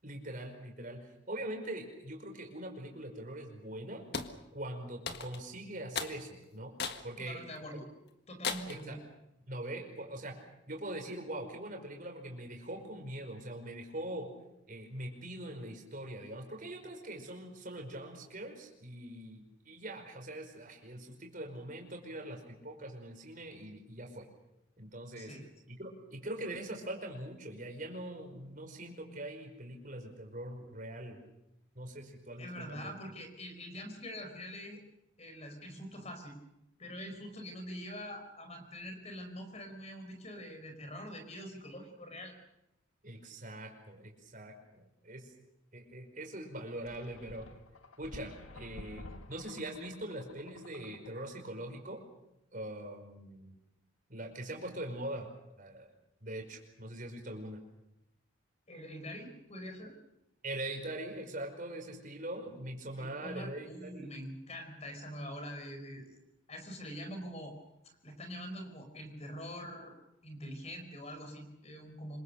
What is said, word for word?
Literal, literal. Obviamente, yo creo que una película de terror es buena cuando consigue hacer eso, ¿no? Totalmente de Porque, acuerdo. Totalmente de acuerdo. exacto, ¿no ve? O sea, yo puedo decir, wow, qué buena película porque me dejó con miedo, o sea, me dejó eh, metido en la historia, digamos. Porque hay otras que son solo jump scares y, y ya, o sea, es ay, el sustito del momento, tirar las pipocas en el cine y, y ya fue. Entonces, Sí. y creo, y creo que de esas faltan mucho, ya, ya no, no siento que hay películas de terror real. No sé si tú has Es visto verdad, alguna. porque el, el jumpscare al final es el, el susto fácil, pero es el susto que no te lleva a mantenerte en la atmósfera, como ya hemos dicho, de, de terror, de miedo psicológico real. Exacto, exacto. Es, e- e- eso es valorable, pero, pucha, eh, no sé si has visto las pelis de terror psicológico, um, la que se han puesto de moda, ah, de hecho, no sé si has visto alguna. ¿Hereditary podría ser? Hereditary, exacto, de ese estilo, Midsommar, Midsommar, uh, me Hereditary. encanta esa nueva ola de, de- A eso se le llama como... Le están llamando como el terror inteligente o algo así. eh, un- como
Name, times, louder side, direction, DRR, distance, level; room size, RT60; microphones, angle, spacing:
voice 1, 0.0-4.0 4.5-6.7 7.0-7.4 7.7-7.8 8.7-9.0 9.5-14.3 14.7-24.3 24.8-25.3 25.7-31.2 31.7-32.9 43.0-45.3 45.7-47.5 48.0-52.0 52.5-53.5 54.1-55.3 55.6-55.9 56.2-57.6 60.4-64.1, right 1 dB, 40° right, 3 dB, 5.3 m, -42 dB
sound 1, 4.1-4.3 5.1-5.5 5.9-6.2 6.8-7.1 7.6-7.7 8.4-8.8, left 5 dB, 55° left, 1.7 m, -36 dB
voice 2, 7.2-7.8 8.3-9.0 25.2-25.4 32.4-34.8 35.2-36.4 36.8-42.3 58.7-60.0 62.9-66.2 66.5-67.5 68.0-69.9 70.2-72.2, equal, 30° left, 5 dB, 4.7 m, -44 dB
sound 2, 46.9-51.4, left 2 dB, 85° left, 1.5 m, -51 dB
26.5 x 23.5 x 6.7 m, 0.86 s
head